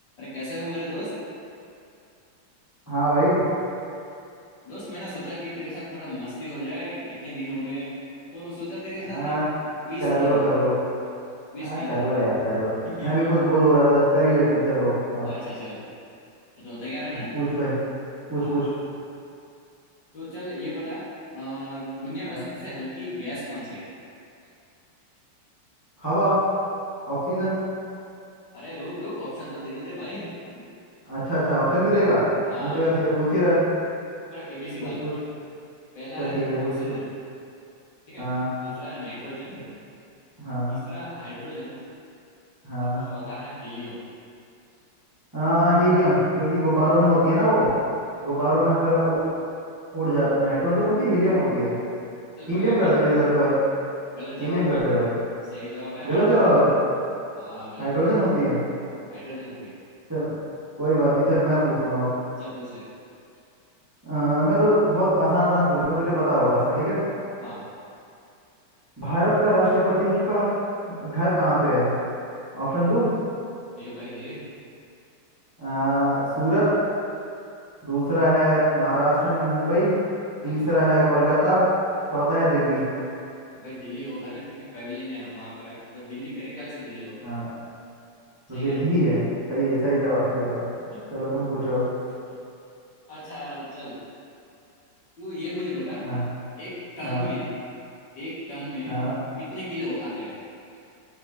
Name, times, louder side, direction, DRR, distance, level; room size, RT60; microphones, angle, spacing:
voice 1, 0.2-1.1 4.6-7.9 8.3-9.4 9.8-10.5 11.5-12.0 12.8-13.3 15.2-15.8 16.6-17.4 18.4-18.7 20.1-21.0 21.3-23.9 28.5-30.6 32.5-33.1 34.3-35.1 35.9-37.1 38.1-38.3 38.6-39.5 40.7-41.8 42.9-44.0 52.4-53.1 54.1-54.8 55.5-56.2 57.4-57.9 59.1-59.8 62.4-62.9 67.4-67.7 72.8-72.9 73.7-74.5 80.4-80.6 83.6-87.3 88.5-88.8 90.8-91.0 93.1-94.0 95.2-96.0 96.6-97.5 98.2-99.0 99.4-100.3, left 1 dB, 60° left, -11 dB, 1.7 m, -36 dB
voice 2, 2.9-3.4 9.0-9.4 10.0-10.7 11.6-12.7 13.0-15.3 17.3-17.7 18.3-18.7 22.3-22.4 26.0-26.4 27.1-27.6 31.1-32.2 32.6-33.6 34.8-35.1 36.2-36.7 38.2-38.5 40.4-40.7 42.6-43.0 45.3-47.7 48.2-49.2 49.9-51.7 52.5-53.5 54.4-55.1 56.0-56.7 57.8-58.6 60.1-60.3 60.8-62.1 64.0-67.0 69.0-70.5 71.0-71.9 72.5-73.1 75.6-76.7 77.8-79.9 80.4-81.7 82.1-82.8 87.2-87.4 88.5-89.2 89.5-90.6 91.1-91.8 96.0-96.2 97.0-97.3 98.9-99.1, right 1 dB, 15° right, -14 dB, 0.8 m, -22 dB
4.2 x 3.4 x 3.5 m, 2.5 s
omnidirectional pair, 2.4 m